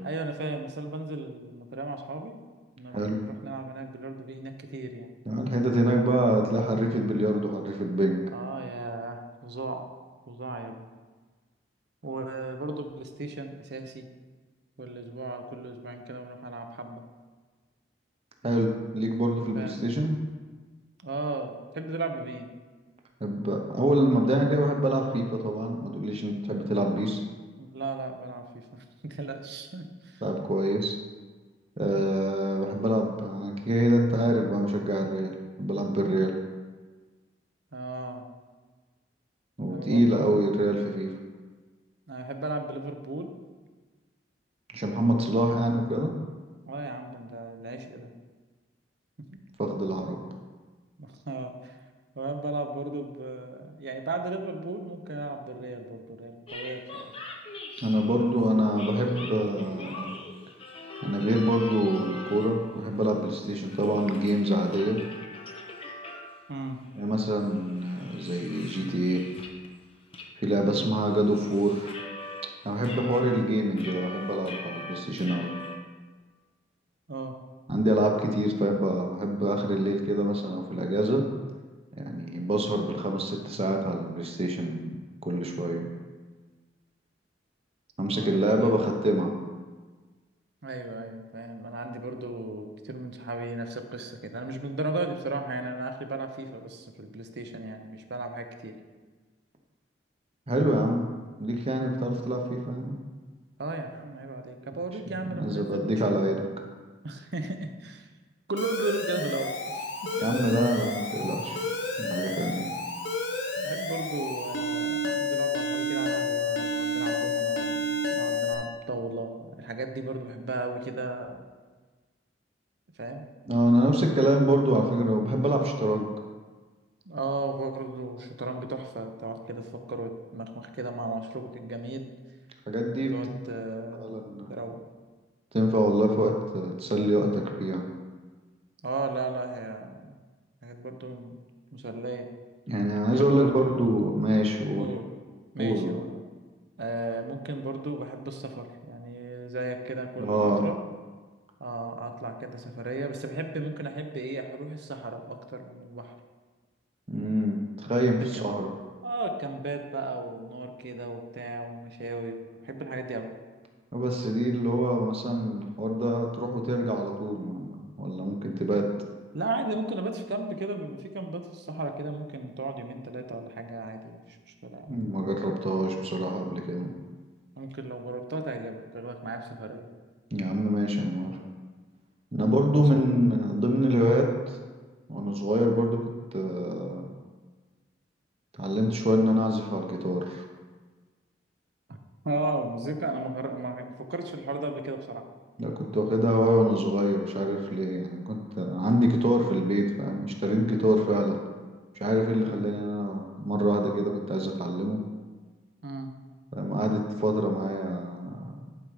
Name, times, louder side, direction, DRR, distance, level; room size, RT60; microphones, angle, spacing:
voice 1, 0.0-2.4 2.8-5.1 8.3-9.9 10.3-10.9 12.0-14.1 14.8-17.0 19.5-19.8 21.0-22.5 27.6-30.2 37.7-38.3 39.7-40.8 42.1-43.3 45.1-45.5 46.6-48.1 51.0-51.7 52.2-57.1 66.5-66.8 70.7-70.9 77.1-77.4 88.1-88.8 90.6-98.8 103.6-106.2 107.0-108.1 108.5-110.2 113.6-121.4 123.0-123.2 127.1-132.1 133.0-134.8 138.8-140.1 140.6-141.4 141.7-142.3 143.1-144.2 144.8-145.1 145.5-146.2 146.8-150.8 151.6-156.1 158.1-163.3 169.3-174.4 174.6-174.9 177.6-179.9 182.3-183.1 192.2-195.2 202.5-202.8 205.8-206.1, right 2 dB, 65° right, 7 dB, 0.8 m, -35 dB
voice 2, 5.3-8.2 18.4-20.1 23.2-27.2 30.2-30.9 31.8-36.4 39.6-41.1 44.7-46.1 49.6-50.2 57.8-60.1 61.0-65.0 67.0-69.2 70.4-71.9 72.6-75.5 77.7-81.3 82.0-84.9 85.2-85.8 88.0-89.4 100.5-101.0 101.4-103.0 105.2-106.4 110.2-111.6 112.0-112.6 123.5-126.1 132.7-133.1 133.9-134.5 135.5-137.9 142.7-144.9 145.6-146.0 150.2-150.6 157.1-158.7 163.9-168.9 174.9-176.9 180.3-181.4 182.3-184.6 185.1-186.0 186.3-187.1 188.6-190.5 195.6-201.4 202.0-205.0 206.5-208.6, equal, 35° right, 3 dB, 0.9 m, -26 dB
sound 1, 56.5-58.3 58.8-62.8 63.1-66.6 66.9-67.0 67.4-69.7 70.1-70.3 70.5-72.5 72.8-75.8, left 2 dB, 30° left, 1.0 m, -42 dB
Alarm, 108.6-118.5, left 2 dB, 75° left, 1.1 m, -30 dB
11.0 x 4.9 x 4.9 m, 1.3 s
head